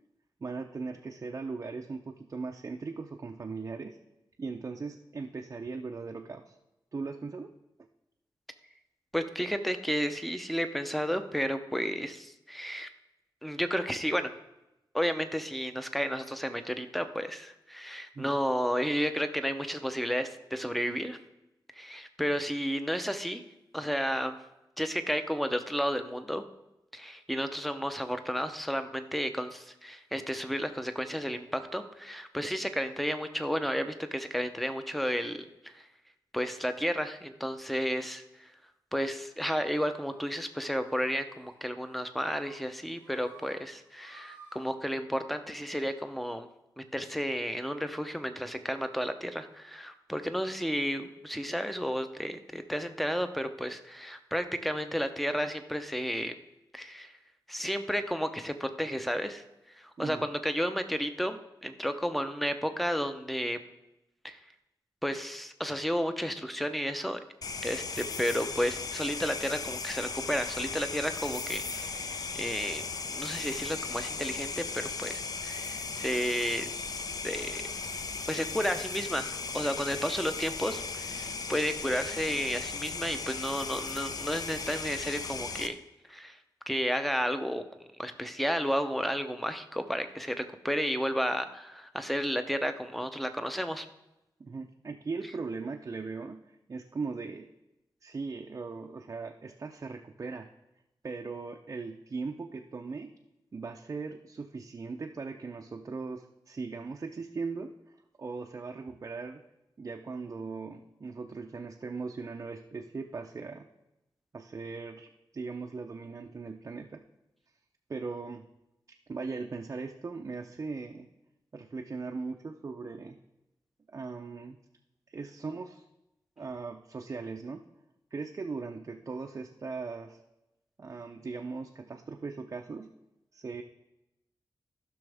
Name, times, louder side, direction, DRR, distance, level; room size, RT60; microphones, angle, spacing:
voice 1, 0.4-4.0 4.4-6.6 6.9-7.5 18.1-18.3 60.0-60.3 94.4-97.5 98.0-100.5 101.0-103.1 103.5-107.7 108.2-109.4 109.8-113.7 114.3-117.0 117.9-118.5 119.1-121.1 121.5-123.2 123.9-124.6 125.1-125.8 126.4-127.6 128.1-130.2 130.8-132.9 133.3-133.6, right 4 dB, 40° right, 2 dB, 0.5 m, -39 dB
voice 2, 9.1-12.9 13.4-14.3 14.9-21.2 21.8-23.4 23.7-24.4 24.8-26.4 26.9-35.4 35.6-35.7 36.3-38.5 38.9-46.5 46.8-56.3 56.7-57.1 57.5-59.4 59.8-63.6 64.2-64.4 65.0-67.2 67.6-76.7 77.2-77.6 78.3-85.8 86.1-86.4 86.7-87.6 88.0-93.9, equal, ahead, 9 dB, 0.6 m, -32 dB
sound 1, 39.8-40.4 40.8-41.0 41.3-41.5 41.9-42.6 42.9-43.5 43.8-44.6, right 3 dB, 70° left, 3.4 m, -55 dB
sound 2, 67.4-85.7, left 4 dB, 50° left, 0.6 m, -37 dB
14.5 x 6.1 x 3.4 m, 0.92 s
wide cardioid pair, 130°, 8 cm